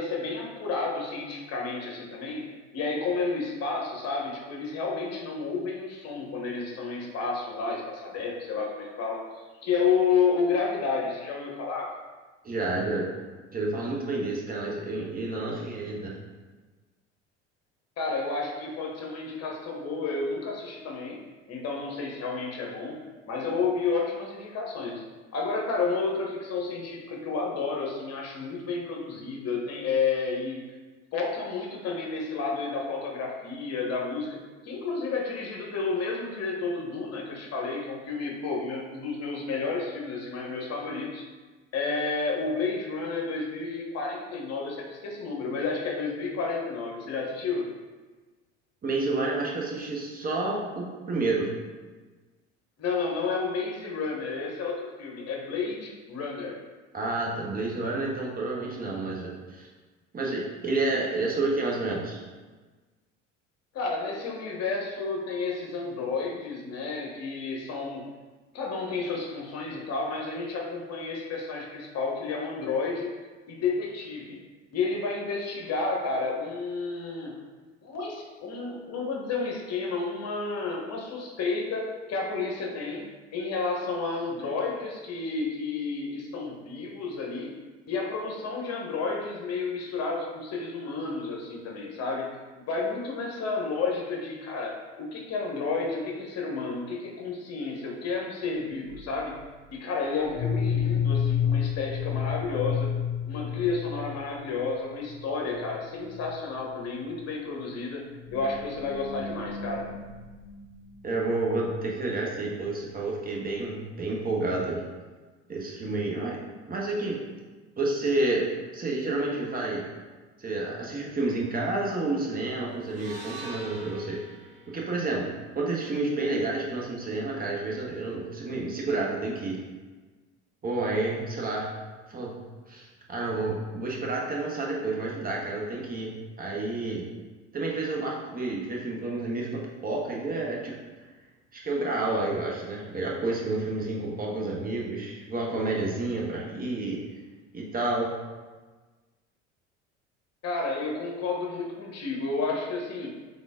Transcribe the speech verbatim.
isso é bem apurado cientificamente assim também. E aí, como é no espaço, sabe? Tipo, eles realmente não ouvem o som quando eles estão no espaço, lá, espaço aberto, sei lá como é que fala. Que é o, o Gravidade, você já ouviu falar? Já, já. Já ouvi falar muito bem desse, cara, mas eu, eu não assisti ainda. Cara, eu acho que pode ser uma indicação boa. Eu nunca assisti também, então não sei se realmente é bom, mas eu ouvi ótimas indicações. Agora, cara, uma outra ficção científica que eu adoro, assim, acho muito bem produzida, tem, é, e foca muito também nesse lado aí da fotografia, da música, que inclusive é dirigido pelo mesmo diretor do Duna, que eu te falei, que é um filme, pô, um dos meus melhores filmes, assim, mas meus favoritos. É o Blade Runner dois mil e quarenta e nove, eu sempre esqueço o número, mas acho que é dois mil e quarenta e nove. Você já assistiu? Maze Runner, acho que eu assisti só o primeiro. Não, não, não é o Maze Runner, esse é outro filme, é Blade Runner. Ah, tá, Blaze Runner, então provavelmente não, mas, mas ele é, ele é sobre quem mais ou menos? Cara, nesse universo tem esses androides, né, que são... Cada um tem suas funções e tal, mas a gente acompanha esse personagem principal, que ele é um androide e detetive. E ele vai investigar, cara, um... um, es- um- não vou dizer um esquema, uma, uma suspeita que a polícia tem em relação a androides que, que estão vivos ali e a produção de androides meio misturados com seres humanos, assim, também, sabe? Vai muito nessa lógica de, cara, o que que é androide, o que que é ser humano, o que que é consciência, o que é um ser vivo, sabe? E, cara, ele é um filme lindo, assim, com uma estética maravilhosa, uma trilha sonora maravilhosa, uma história, cara, sensacional também, muito bem produzida. Eu acho que você vai gostar demais, cara. Eu vou, vou ter que olhar isso aí, pelo que você falou, fiquei bem, bem empolgado aqui. Esse filme aí. Ai, mas aqui, você, você geralmente vai, você assiste filmes em casa ou no cinema, com os amigos, como que é mais ou menos pra você? Porque, por exemplo, quando tem esses filmes bem legais que lançam no cinema, cara, às vezes eu eu não consigo me segurar, eu tenho que ir. Pô, aí, sei lá, falo, ah, eu vou, vou esperar até lançar depois, mas não dá, cara, eu tenho que ir. Aí, também às vezes eu marco de de ver filme com os amigos com a pipoca, e é, tipo, acho que é o graal aí, eu acho, né? Melhor coisa que ver um filmezinho com pipoca com os amigos, ver uma comédiazinha pra rir e tal. Cara, eu concordo muito contigo. Eu acho que assim,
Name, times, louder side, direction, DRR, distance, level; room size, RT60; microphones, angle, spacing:
voice 1, 0.0-11.9 18.0-21.2 21.5-23.0 23.3-25.0 25.3-30.6 31.1-34.4 34.6-41.2 41.7-47.6 52.8-56.6 63.7-68.0 68.5-73.1 73.5-74.4 74.7-77.3 77.8-83.0 83.3-87.5 87.9-99.4 99.7-102.9 103.2-108.0 108.3-109.9 150.4-153.1, left 4 dB, 45° left, 0 dB, 1.1 m, -31 dB
voice 2, 12.4-13.1 13.5-16.2 48.8-51.5 56.9-59.7 60.1-62.2 111.0-114.8 115.5-116.4 116.7-117.2 117.8-119.9 120.4-124.2 124.7-125.3 125.5-129.6 130.6-131.7 132.1-132.3 132.7-137.1 137.5-140.7 141.5-147.0 147.5-148.1, right 2 dB, 25° right, -2 dB, 1.2 m, -30 dB
sound 1, 98.9-99.4 100.2-104.8 105.1-105.2 105.5-105.8 106.1-106.4 107.1-107.2 108.1-111.3, left 7 dB, 65° left, 0.7 m, -31 dB
sound 2, 122.8-127.0, right 2 dB, 75° right, 1.1 m, -46 dB
3.9 x 3.6 x 3.6 m, 1.3 s
hypercardioid pair, 70°, 36 cm